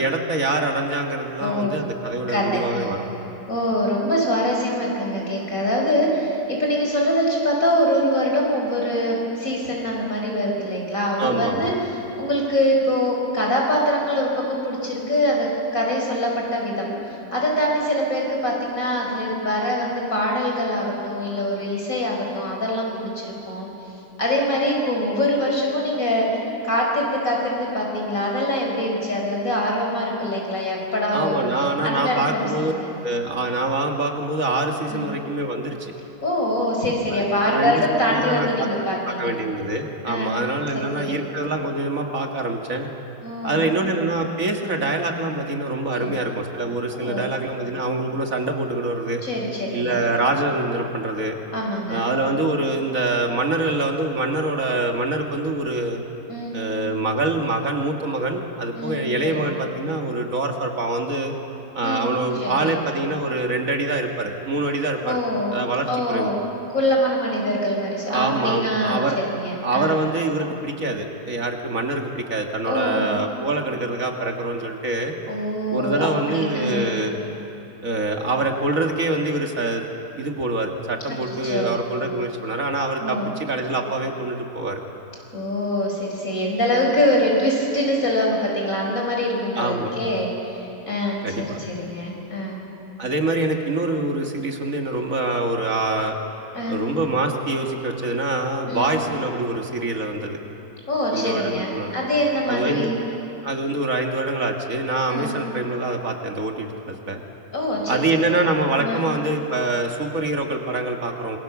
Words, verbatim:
இடத்த யார் அடைஞ்சாங்கிறது ஓ! தான் வந்து அந்த கதையோட கரெக்ட். முடிவாவே வரும். ஓ! ரொம்ப சுவாரஸ்யமா இருக்குங்க கேட்க. அதாவது இப்ப நீங்க சொல்றத வச்சு பார்த்தா ஒரு ஒரு வருடம் ஒவ்வொரு சீசன் அந்த மாரி வருது இல்லைங்களா? அது வந்து ஆமாமா. உங்களுக்கு இப்போ கதாபாத்திரங்கள் ஒரு பக்கம் புடிச்சிருக்கு. அது கதை சொல்லப்பட்ட விதம். அத தாண்டி சில பேருக்கு பார்த்தீங்கன்னா, அதில வர வந்து பாடல்கள் ஆகட்டும், இல்ல ஒரு இசை ஆகட்டும் அதெல்லாம் புடிச்சிருக்கும். அதே மாரி இப்போ ஒவ்வொரு வருஷமும் நீங்க காத்திருந்து காத்திருந்து பார்த்தீங்களா? அதெல்லாம் எப்படி இருந்துச்சு? அது வந்து ஆர்வமா இருக்கும் இல்லைங்களா? எப்படா ஆமா. வரும்? நான் ஆனா அந்த நான் அடுத்த பார்க்கும்போது அ நான் நான் பார்க்கும்போது ஆறு சீசன் வரைக்குமே வந்துருச்சு. ஓ! ஓ! சரி, சரி. அப்ப ஆறு அஞ்சு வருடம் சீசன் தாண்டி தான் வந்து நான் நீங்க காத்திருந்து பார்க்க பார்த்தீங்க. வேண்டியிருந்தது. ஆமா. ம். அதனால என்னன்னா சரி. இருக்கிறதெல்லாம் கொஞ்சம் கொஞ்சமா பார்க்க ஆரம்பிச்சேன். அதுல ஓ! இன்னொன்னு என்னன்னா, பேசுற டயலாக்லாம் பார்த்தீங்கன்னா, ரொம்ப அருமையா இருக்கும். சில ஒரு சில ஓ! டயலாக்லாம் பார்த்தீங்கன்னா, அவங்களுக்குள்ள சண்டை போட்டுக்கிடுறது, சரி, இல்ல சரிங்க. ராஜதந்திரம் பண்றது. அ ஆமாங்க. அதுல வந்து ஒரு இந்த மன்னர்கள்ல வந்து மன்னரோட மன்னருக்கு வந்து ஒரு அ ம். மகள், மகன், மூத்த மகன், அதுபோக ம். இளைய மகன் பார்த்தீங்கன்னா, ஒரு டுவார்ஃபா இருப்பான். அவன் வந்து அ ம். அவனோட ஆளே சரிங்க. பார்த்தீங்கன்னா, ஒரு ரெண்டு அடி தான் இருப்பாரு. மூணு அடி தான் ஓ! இருப்பாரு. அதாவது ஓ! வளர்ச்சி குறைவு. குள்ளமான மனிதர்கள் மாரி சொ ஆமா, அப்படி ஆ ஆமா. அவர் சரிங்க. ஆ. அவர வந்து இவருக்கு பிடிக்காது. யாருக்கு மன்னருக்கு பிடிக்காது. ஓ! தன்னோட கோல கெடுக்கிறதுக்காக பிறக்கிறோம்னு சொல்லிட்டு, ஓ! ஒரு தடவ வந்து அப்படி. அ அவர கொல்றதுக்கே வந்து இவரு ச இது போடுவாரு. சட்டம் போட்டு அச்சச்சோ! அவர கொல்றதுக்கு முயற்சி பண்ணுவாரு. ஆனா, அவரு தப்பிச்சு ஓ! கடைசில அப்பாவே கொன்னுட்டு போவாரு. ஓ! சரி, சரி. எந்த அளவுக்கு ஒரு ட்விஸ்ட்டுன்னு சொல்லுவாங்க பார்த்தீங்களா? அந்த மாரி இருக்கும் போல ஆமா. இருக்கே. ஆ சரி, கண்டிப்பா. சரிங்க. ஆ. அதே மாரி எனக்கு இன்னொரு ஒரு சீரிஸ் வந்து என்ன ரொம்ப ஒரு ஆ ஆ. ரொம்ப மாத்தி யோசிக்க வச்சதுன்னா, ம். பாய்ஸ்ன்னு அப்படி ஒரு சீரியல்ல வந்தது. ஓ! கொஞ்சம் சரிங்க. வருடங்களுக்கு முன்னால. அது எந்த அது மாதிரி? வந்து அது வந்து ஒரு ஐந்து வருடங்கள் ஆச்சு. நான் Amazon ம். Primeல தான் அத பார்த்தேன். அந்த ஓடிடி தளத்துல. ஓ! சரி, அது என்னன்னா, சரிங்க. நம்ம வழக்கமா ம். வந்து இப்ப சூப்பர் ஹீரோக்கள் படங்கள் பார்க்குறோம்.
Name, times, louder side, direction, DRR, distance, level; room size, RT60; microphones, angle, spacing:
voice 1, 0.0-3.0 11.2-11.7 31.1-32.7 33.0-35.9 37.4-37.8 38.1-42.9 43.4-49.2 49.7-51.4 51.9-56.0 56.5-61.3 61.7-65.2 65.5-66.3 68.1-69.2 69.6-75.1 75.7-77.2 77.8-79.9 80.2-84.8 89.6-89.9 91.2-91.6 93.0-96.1 96.7-100.4 101.1-101.9 102.5-102.9 103.4-107.2 107.9-111.4, right 2 dB, 60° right, 3 dB, 2.2 m, -25 dB
voice 2, 1.4-1.9 2.3-3.0 3.5-23.7 24.2-26.3 26.6-32.9 34.9-35.1 36.2-39.3 40.1-40.3 40.7-41.2 43.2-43.7 45.9-46.2 46.9-47.3 49.2-50.1 51.5-52.1 56.3-56.6 58.8-59.0 59.3-59.6 61.8-62.1 62.4-62.8 65.0-65.5 65.9-66.4 66.7-69.0 69.3-70.0 72.6-73.1 75.3-76.9 81.1-81.2 81.4-81.8 83.0-83.3 85.3-90.3 90.9-92.6 96.5-96.8 98.7-98.9 100.9-103.0 105.1-105.3 107.5-108.0 108.3-108.4 108.8-109.0, equal, 60° left, -1 dB, 5.5 m, -24 dB
26.5 x 23.0 x 7.2 m, 3.0 s
omnidirectional pair, 1.6 m